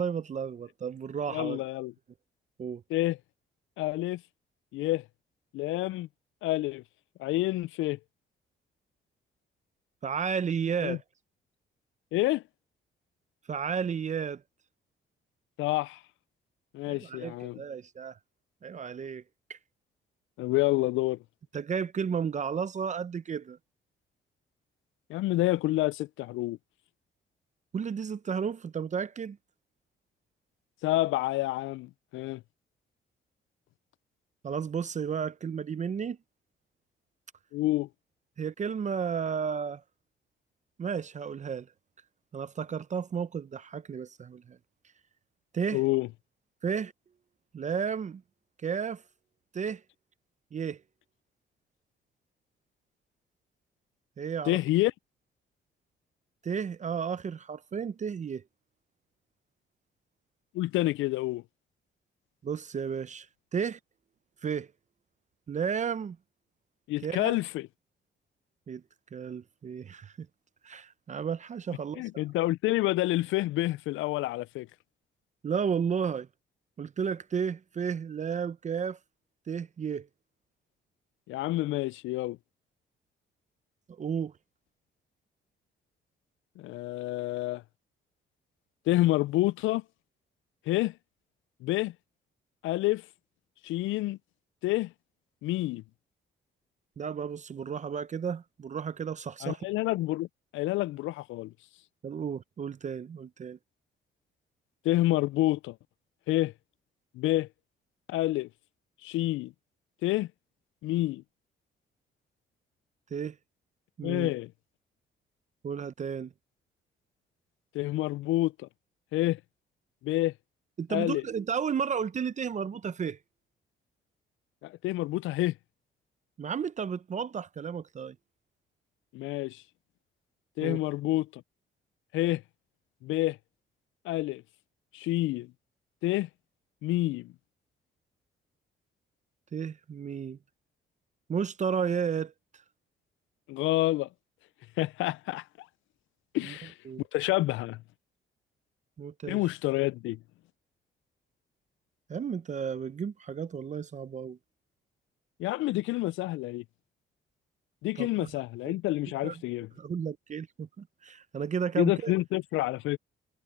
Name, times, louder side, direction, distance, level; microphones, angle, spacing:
voice 1, 0.0-1.6 2.6-2.8 10.0-11.0 13.5-14.4 16.9-18.2 18.6-19.2 19.5-19.6 21.5-23.6 27.7-29.4 34.4-36.2 38.4-39.8 40.8-41.7 42.3-44.6 45.5-45.8 46.6-46.9 47.5-48.2 48.6-49.0 49.5-49.8 50.5-50.8 54.2-54.6 56.4-58.4 62.4-63.3 63.5-63.8 64.4-64.7 65.5-66.2 67.0-67.4 68.7-68.8 69.1-70.3 70.6-72.2 75.4-76.3 76.8-79.0 79.5-80.1 83.9-84.3 97.0-99.7 102.0-103.6 113.1-113.4 114.0-114.3 115.6-116.3 120.8-123.2 126.4-128.2 130.6-130.8 139.5-140.4 141.3-142.3 146.4-146.5 146.9-147.0 149.0-149.4 152.1-154.4 158.0-158.3 158.6-158.7 159.2-159.4 159.8-162.1, right 7 dB, 35° right, 0.6 m, -33 dB
voice 2, 1.3-1.9 2.9-3.2 3.8-4.2 4.7-5.0 5.5-6.1 6.4-6.8 7.2-8.0 10.8-11.0 12.1-12.4 15.6-16.0 16.7-17.6 20.4-21.2 25.1-26.6 30.8-32.4 37.5-37.9 45.7-46.1 54.5-54.9 60.5-61.4 66.9-67.7 72.0-74.7 81.3-82.4 86.6-87.6 88.9-89.8 90.7-90.9 91.6-91.9 92.6-93.0 93.6-94.2 94.6-94.9 95.4-95.8 99.4-100.3 100.5-101.5 104.8-105.8 106.3-106.5 107.1-107.5 108.1-108.5 109.0-109.5 110.0-110.3 110.8-111.2 114.0-114.5 117.7-118.7 119.1-119.4 120.0-120.3 120.9-121.2 124.6-125.6 129.1-129.6 130.6-131.4 132.1-132.4 133.0-133.4 134.0-134.4 134.9-135.5 136.0-136.3 136.8-137.3 143.5-144.1 144.8-145.4 146.3-146.7 147.1-147.8 149.3-150.2 155.4-156.6 157.8-159.7 161.8-163.0, left 17 dB, 85° left, 0.4 m, -28 dB
cardioid pair, 90°, 20 cm